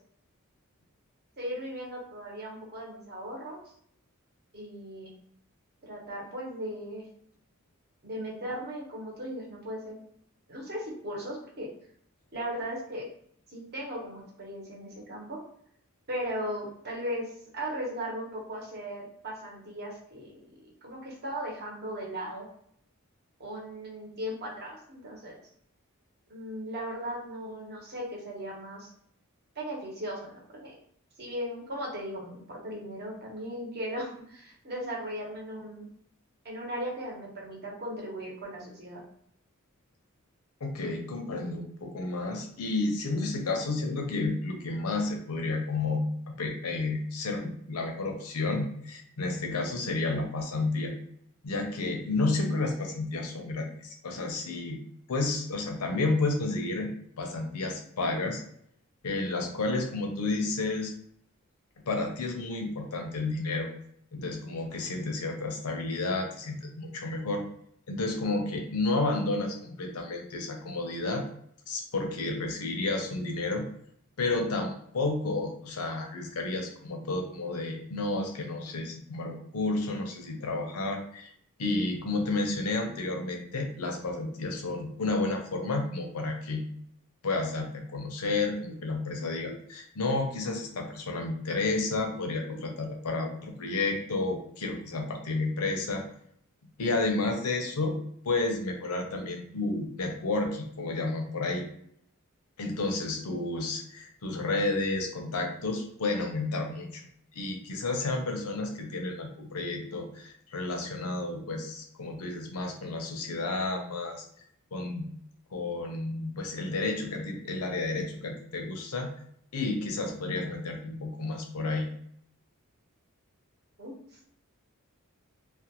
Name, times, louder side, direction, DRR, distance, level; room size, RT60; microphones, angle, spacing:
voice 1, 1.4-3.6 4.5-5.1 5.8-7.0 8.0-10.0 10.5-11.7 12.3-13.1 13.5-15.4 16.1-20.4 20.8-22.5 23.4-25.4 26.3-28.9 29.6-30.7 31.2-35.9 36.4-39.0 123.8-124.2, equal, 50° right, -2 dB, 0.9 m, -37 dB
voice 2, 40.6-46.1 46.4-50.9 51.4-54.8 55.1-56.9 57.2-58.4 59.0-60.9 61.9-63.7 64.1-67.4 67.9-71.3 71.7-73.6 74.2-81.3 81.6-86.6 87.2-96.0 96.8-98.0 98.2-101.7 102.6-107.0 107.3-114.2 114.7-115.1 115.5-119.1 119.5-121.9, left 2 dB, 85° left, 3 dB, 0.6 m, -31 dB
2.4 x 2.2 x 2.8 m, 0.67 s
head